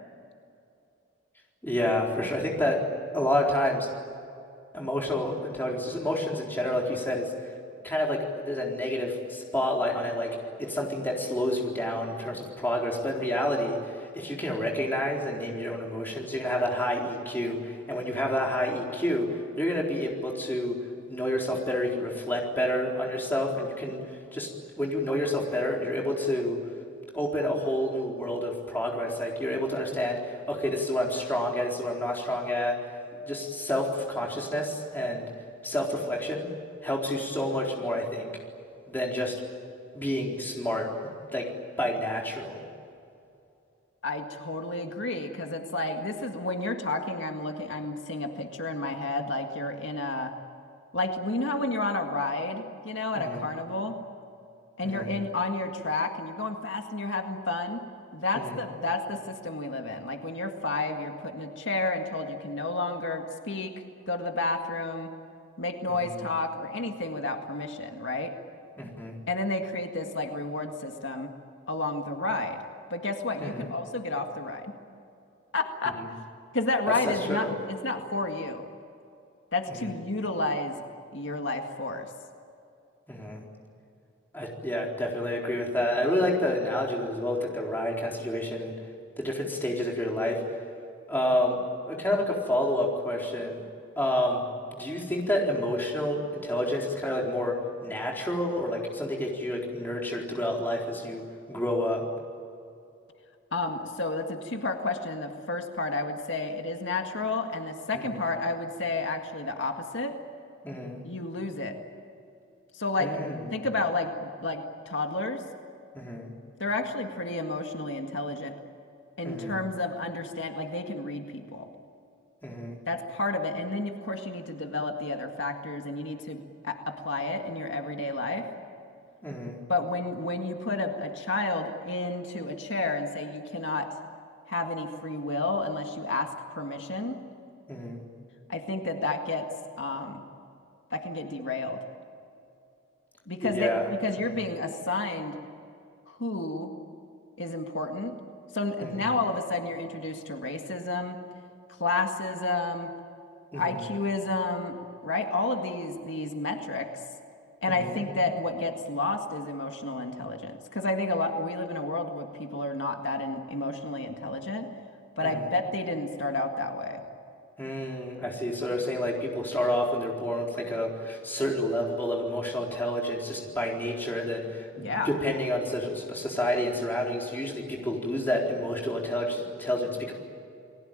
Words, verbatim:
Yeah, for sure. I think that a lot of times emotional intelligence, just emotions in general, like you said, is kind of like there's a negative spotlight on it. Like it's something that slows you down in terms of progress. But in reality, if you can recognize and name your own emotions, you're gonna have that high E Q. And when you have that high E Q, you're gonna be able to know yourself better. You can reflect better on yourself, and you can just when you know yourself better, you're able to open a whole new world of progress. Like you're able to understand, okay, this is what I'm strong at, this is what I'm not strong at. Just self-consciousness and self-reflection helps you so much more, I think, than just being smart, like by natural. I totally agree because it's like this is when you're talking, I'm looking, I'm seeing a picture in my head, like you're in a, like we know how when you're on a ride, you know, at a Hmm. carnival and you're Hmm. in on your track and you're going fast and you're having fun. That's the Hmm. that's the system we live in. Like when you're five, you're put in a chair and told you can no longer speak, go to the bathroom, make noise, Hmm. talk, or anything without permission, right? Hmm. And then they create this like reward system along the ride. But guess what? You could Hmm. also get off the ride Hmm. because that That's ride that's is not true. it's not for you. That's to Hmm. utilize your life force. Hmm. I yeah, definitely agree with that. I really like the analogy as well with like the ride kind of situation, the different stages of your life. Um, uh, kind of like a follow-up question. Um, do you think that emotional intelligence is kind of like more natural or like something that you like nurture throughout life as you grow up? Um, so that's a two-part question. The first part, I would say it is natural, and the second Hmm. part, I would say actually the opposite. Hmm. You lose it. So like Mm. think about like like toddlers. Hmm. They're actually pretty emotionally intelligent in Hmm. terms of understand like they can read people. Hmm. That's part of it. And then of course you need to develop the other factors and you need to a- apply it in your everyday life. Hmm. But when when you put a, a child into a chair and say you cannot have any free will unless you ask permission, Hmm. I think that that gets um, that can get derailed because they Yeah. because you're being assigned who is important. So now Hmm. all of a sudden you're introduced to racism, classism, Hmm. IQism, right? All of these these metrics. And I think Hmm. that what gets lost is emotional intelligence. Because I think a lot we live in a world where people are not that in, emotionally intelligent, but I Hmm. bet they didn't start out that way. Mm, I see. So they're saying like people start off when they're born with like a certain level of emotional intelligence just by nature, and then Yeah. depending on soc- society and surroundings, usually people lose that emotional intelligence intelligence because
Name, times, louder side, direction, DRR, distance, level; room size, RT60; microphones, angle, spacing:
voice 1, 1.6-2.8 3.1-3.9 4.7-7.3 7.8-10.3 10.6-19.3 19.6-20.8 21.1-24.0 24.3-24.5 24.8-26.6 27.1-32.8 33.2-35.3 35.6-36.5 36.8-38.3 38.9-39.3 39.9-40.9 41.3-41.5 41.8-42.6 53.1-53.5 54.8-55.1 58.3-58.6 65.9-66.2 68.8-69.2 73.4-73.7 76.0-76.1 77.0-77.5 79.7-79.9 83.1-83.5 84.3-88.8 89.2-90.4 91.1-91.6 91.9-93.6 94.0-94.5 94.7-101.2 101.5-102.0 107.9-108.2 110.6-111.0 113.0-113.6 115.9-116.3 119.2-119.6 122.4-122.8 129.2-129.6 137.7-138.1 143.4-143.8 148.8-148.9 153.5-153.8 157.6-158.1 165.2-165.5 167.6-180.1, left 1 dB, 10° left, -1 dB, 4.1 m, -29 dB
voice 2, 44.0-50.3 50.9-53.9 54.8-57.8 58.1-63.7 64.1-65.1 65.6-68.3 69.3-71.3 71.7-72.6 72.9-74.7 75.5-76.0 76.5-78.6 79.5-80.7 81.1-82.1 103.5-110.1 111.0-111.7 112.7-115.4 116.6-118.5 119.2-121.7 122.9-128.4 129.7-133.9 134.5-137.2 138.5-139.5 139.8-140.2 140.9-141.8 143.3-143.7 144.0-145.4 146.1-146.7 147.4-148.1 148.5-151.2 151.8-152.9 153.5-154.8 155.0-156.9 157.6-164.7 165.2-167.0 174.8-175.1, left 2 dB, 70° left, 4 dB, 2.0 m, -31 dB
30.0 x 20.5 x 9.0 m, 2.6 s
head